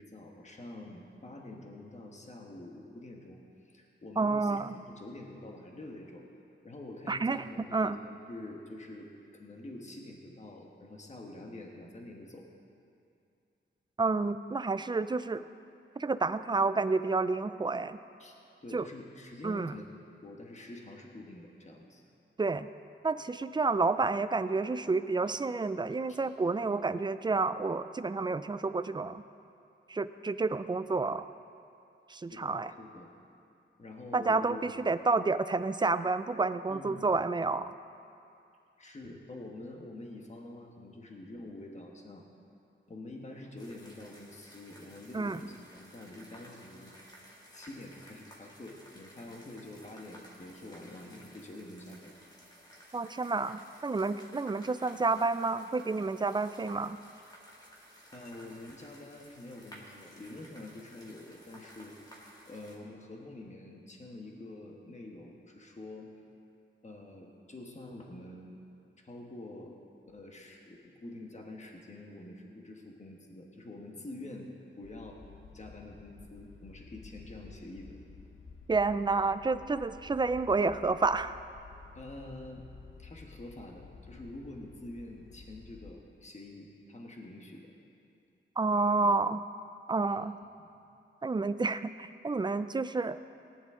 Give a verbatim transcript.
早上八点钟到下午五点钟，我们公司可能哦，是九点钟到晚上六点钟，然后我看一家呢，他可嗯，能是就是可能六七点就到了，然后下午两点两三点就走。嗯，那还是就是它这个打卡我感觉比较灵活哎，对，就就是时间是可能嗯。多，但是时长是固定的，这样子。对，那其实这样老板也感觉是属于比较信任的，因为在国内我感觉这样我基本上没有听说过这种这这这种工作时是的，长哎，是的。然后大家都必须我得到点儿才能下班，不管你工作做完没有。是，呃，我们我们乙方的话，可能就是以任务为导向。我们一般是九点钟到公司，然后六点钟嗯，下班。但我们一般可能七点就开始开会，可能开完会就八点结束完了，我们就九点钟下班。哇天呐，那你们那你们这算加班吗？会给你们加班费吗？呃，我们加班没有这么说，理论上来说是要有的，但是，呃，我们合同里面签了一个内容是说，呃，就算我们超过呃时固定加班时间，我们是不支付工资的，就是我们自愿不要加班的工资，我们是可以签这样的协议的。天呐，这这个是在英国也合法。呃，它是合法的，就是如果你自愿签这个协议，他们是允许的。哦，哦，那你们那你们就是。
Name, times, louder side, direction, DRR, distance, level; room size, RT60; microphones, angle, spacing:
voice 1, 0.0-6.2 6.6-12.5 18.2-19.9 20.2-22.0 26.1-26.2 32.3-33.1 33.8-34.7 36.7-37.1 38.8-42.2 42.9-47.0 47.5-52.2 58.1-62.0 62.5-66.1 66.8-68.6 69.0-69.8 70.1-74.5 74.8-75.2 75.5-77.9 81.9-82.6 83.0-87.7, left 2 dB, 35° left, 0 dB, 1.3 m, -47 dB
voice 2, 4.2-4.8 7.1-8.0 14.0-15.4 16.0-18.0 18.7-18.9 19.4-19.7 22.4-22.7 23.0-29.2 29.9-31.3 32.1-32.7 34.1-37.7 45.1-45.4 52.9-57.0 78.7-81.4 88.6-89.4 89.9-90.4 91.2-93.2, right 3 dB, 20° right, 13 dB, 0.3 m, -30 dB
Water falling on stones in forest, 43.6-62.8, equal, 20° left, 2.0 m, -55 dB
sound 1, 74.8-85.9, left 4 dB, 75° left, 0.9 m, -52 dB
19.0 x 10.5 x 3.7 m, 2.5 s
wide cardioid pair, 135°, 21 cm